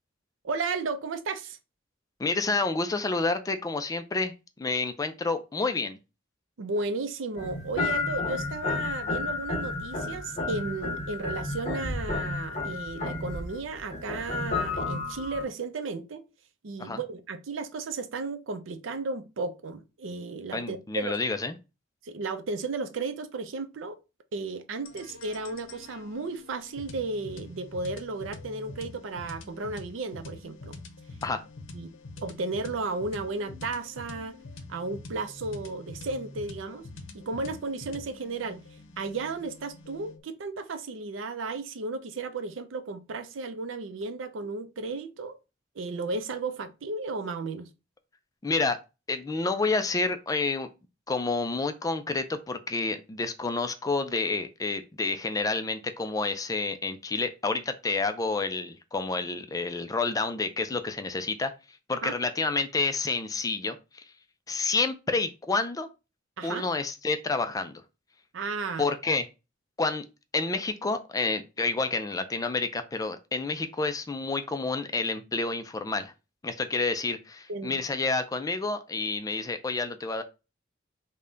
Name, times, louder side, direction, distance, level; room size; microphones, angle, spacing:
voice 1, 0.4-1.6 6.6-16.2 16.6-21.2 22.0-24.0 24.3-30.8 31.7-31.9 32.2-34.4 34.7-36.9 37.1-38.6 39.0-45.4 45.8-47.7 62.0-62.1 66.4-66.7 68.3-68.9 77.5-77.8, right 3 dB, 75° right, 0.5 m, -34 dB
voice 2, 2.2-6.0 16.8-17.0 20.5-21.6 31.2-31.4 48.4-48.8 49.1-50.7 51.1-61.5 61.9-64.0 64.5-65.9 66.4-67.8 68.8-69.3 69.8-70.1 70.3-76.1 76.4-80.2, left 3 dB, 20° left, 0.3 m, -29 dB
sound 1, 7.4-15.4, left 3 dB, 40° left, 1.2 m, -32 dB
sound 2, 24.9-40.2, left 2 dB, 85° left, 0.6 m, -45 dB
3.5 x 2.2 x 3.7 m
head